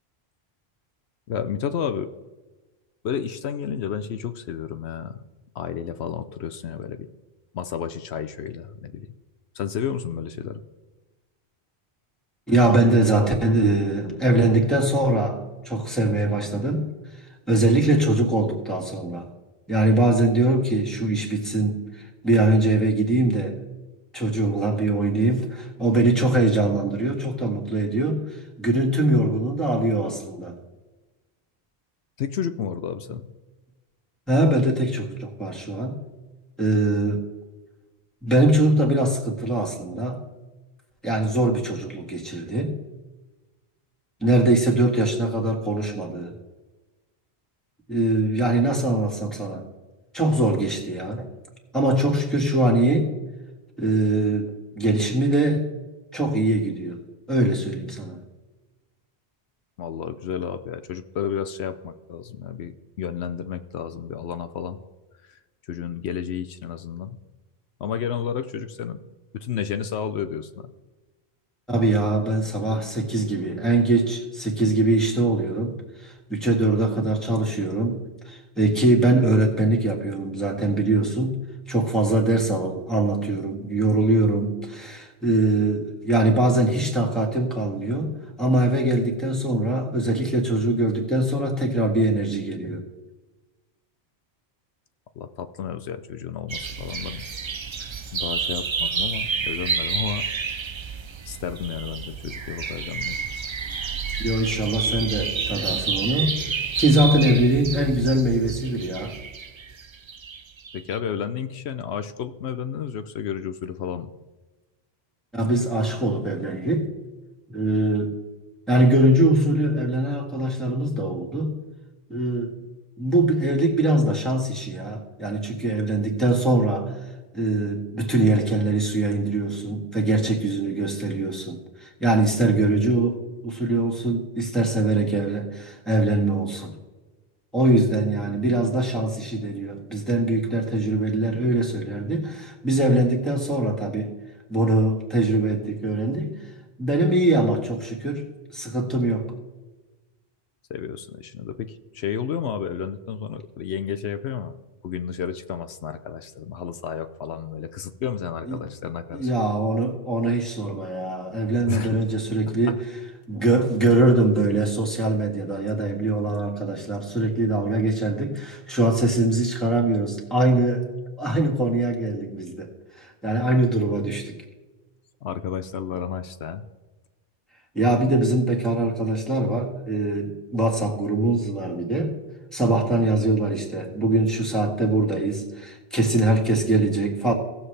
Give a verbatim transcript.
Ya Mithat abi, böyle işten gelince ben şeyi çok seviyorum ya. Aileyle falan oturuyorsun ya, böyle bir masa başı çay şöyle, ne bileyim. Sen seviyor musun böyle şeyleri? Ya ben de zaten e, evlendikten sonra çok sevmeye başladım. Özellikle çocuk olduktan sonra. Yani bazen diyorum ki şu iş bitsin, bir an önce eve gideyim de çocuğumla bir oynayayım. O beni çok heyecanlandırıyor, çok da mutlu ediyor. Günün tüm yorgunluğunu da alıyor aslında. Tek çocuk mu vardı abi sen? Ha, ben de tek çocuk var şu an. Ee, Benim çocuk da biraz sıkıntılı aslında. Yani zor bir çocukluk geçirdi. Neredeyse dört yaşına kadar konuşmadı. Ee, Yani nasıl anlatsam sana? Çok zor geçti ya. Ama çok şükür şu an iyi. Ee, Gelişimi de çok iyiye gidiyor. Öyle söyleyeyim sana. Vallahi güzel abi ya. Çocukları biraz şey yapmak lazım ya. Bir yönlendirmek lazım bir alana falan. Çocuğun geleceği için en azından. Ama genel olarak çocuk senin bütün neşeni sağlıyor diyorsun ha. Abi ya ben sabah sekiz gibi, en geç sekiz gibi işte oluyorum. üçe dörde kadar çalışıyorum. E, ki ben öğretmenlik yapıyorum zaten biliyorsun. Çok fazla ders al- anlatıyorum, yoruluyorum. Ee, Yani bazen hiç takatim kalmıyor. Ama eve geldikten sonra özellikle çocuğu gördükten sonra tekrar bir enerji geliyor. Allah, tatlı mevzu ya çocuğun olması falan. Ben daha şey yapmadım ama özenmedim ama isterdim yani ben de çocuk yapabileceğim diye. Diyor inşallah sen de tadarsın onu. Ki zaten evliliğin en güzel meyvesidir ya. Peki abi, evlendiğin kişi hani aşık olup mu evlendiniz yoksa görücü usulü falan mı? Ya biz aşık olup evlendik. Ee, Yani görücü usulü evlenen arkadaşlarımız da oldu. Ee, Bu bir- evlilik biraz da şans işi ya. Yani çünkü evlendikten sonra e, bütün yelkenleri suya indiriyorsun ve gerçek yüzünü gösteriyorsun. Yani ister görücü usulü olsun, ister severek evlen evlenme olsun. O yüzden yani biraz da şans işi deniyor. Bizden büyükler, tecrübeliler öyle söylerdi. Biz evlendikten sonra tabii bunu tecrübe ettik, öğrendik. Benim iyi ama çok şükür sıkıntım yok. Seviyorsun eşini de. Peki şey oluyor mu abi, evlendikten sonra böyle yenge şey yapıyor mu? Bugün dışarı çıkamazsın arkadaşlarım. Halı saha yok falan böyle. Kısıtlıyor mu sen arkadaşlarına karşı? Ya onu onu hiç sorma ya. Evlenmeden önce sürekli gö- görürdüm böyle sosyal medyada ya da evli olan arkadaşlar sürekli dalga geçerdik. Şu an sesimizi çıkaramıyoruz. Aynı aynı konuya geldik biz de. Yani aynı duruma düştük. Arkadaşlarla aran işte ha. Ya bir de bizim bekar arkadaşlar var. Ee, WhatsApp grubumuz var bir de. Sabahtan yazıyorlar işte. Bugün şu saatte buradayız. Kesin herkes gelecek falan.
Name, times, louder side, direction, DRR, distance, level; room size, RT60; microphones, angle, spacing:
voice 1, 1.3-2.1 3.0-5.2 5.5-7.1 7.5-9.1 9.5-10.6 32.2-33.3 59.8-64.8 65.2-67.2 67.8-69.0 69.3-70.7 95.2-97.2 98.1-100.2 100.9-101.0 101.2-103.3 110.7-114.1 150.7-154.5 154.8-159.3 161.7-162.0 175.2-176.6, left 8 dB, 80° left, 9 dB, 0.9 m, -31 dB
voice 2, 12.5-16.9 17.5-19.3 19.7-23.6 24.1-28.2 28.6-30.6 34.3-36.0 36.6-37.2 38.2-40.2 41.0-42.8 44.2-46.4 47.9-49.6 50.1-51.3 51.7-53.1 53.8-55.6 56.1-57.0 57.3-58.2 71.7-75.7 76.0-88.1 88.4-92.8 104.2-106.4 106.8-109.2 115.3-116.9 117.5-118.2 118.7-121.6 122.1-122.5 123.0-126.9 127.3-136.7 137.5-144.1 144.5-146.4 146.8-148.3 148.5-149.3 158.4-158.6 159.1-162.8 163.3-170.8 171.2-172.7 173.0-174.4 177.7-182.1 182.5-187.3, right 2 dB, ahead, 0 dB, 1.7 m, -22 dB
sound 1, 96.5-111.0, right 5 dB, 45° right, 0.4 m, -29 dB
17.5 x 7.2 x 3.3 m, 1.2 s
omnidirectional pair, 1.1 m